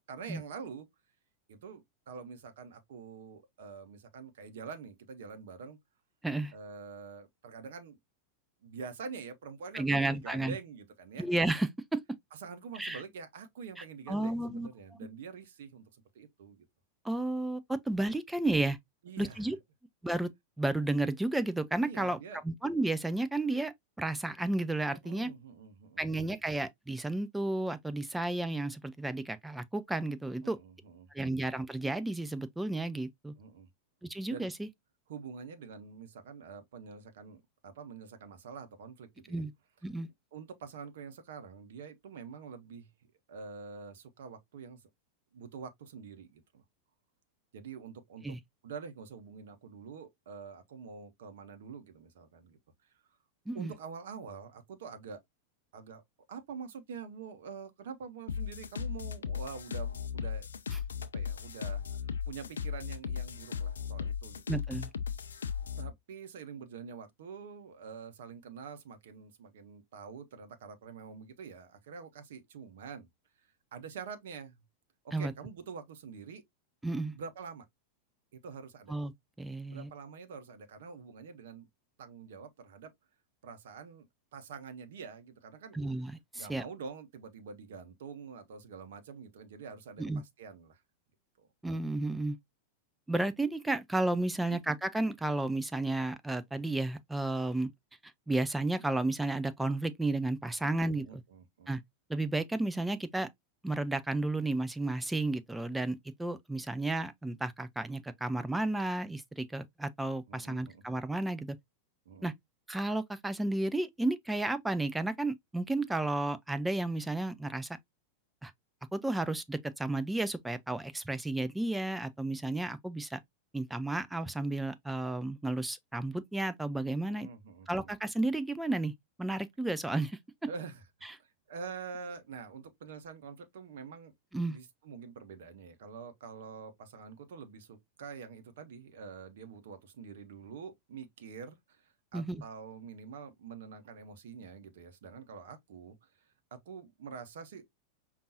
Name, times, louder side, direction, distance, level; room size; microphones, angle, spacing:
voice 1, 0.1-0.9 1.5-5.8 6.5-8.0 8.6-11.3 12.3-16.7 19.0-19.4 21.8-22.4 25.0-26.3 30.4-31.1 33.3-33.7 34.3-34.5 35.1-37.4 37.6-39.4 40.3-42.9 43.3-44.8 45.3-46.6 47.5-48.4 48.6-52.6 53.5-55.2 55.7-56.0 56.3-60.5 61.1-61.8 62.3-64.4 65.8-73.1 73.4-74.6 75.0-76.4 77.1-77.7 78.3-78.9 79.7-81.7 82.0-82.9 83.4-85.8 86.3-90.8 91.4-91.5 94.5-94.6 100.6-101.7 110.3-110.8 112.1-112.3 127.1-127.9 130.5-130.8 131.2-134.1 134.5-147.6, right 5 dB, 60° right, 0.7 m, -46 dB
voice 2, 9.7-10.6 11.2-12.0 12.8-13.0 13.8-14.7 17.0-18.8 19.2-19.6 20.0-20.3 20.6-22.2 22.4-25.3 26.0-30.6 31.1-33.3 34.1-34.7 39.3-39.5 39.8-40.1 48.2-48.4 53.5-53.7 64.5-64.9 75.1-75.3 76.8-77.1 78.9-79.1 79.4-79.9 85.7-86.6 90.0-90.2 91.6-92.4 93.1-97.7 98.3-101.2 101.7-101.8 102.1-103.3 103.6-111.6 112.2-112.3 112.7-117.7 118.4-118.5 118.9-123.2 123.5-127.3 127.7-128.9 129.2-130.2 134.3-134.6 142.1-142.4, right 2 dB, 5° right, 0.4 m, -32 dB
sound 1, 58.3-65.9, left 7 dB, 70° left, 0.4 m, -36 dB
5.2 x 2.4 x 2.7 m
figure-of-eight pair, 90°, 0 cm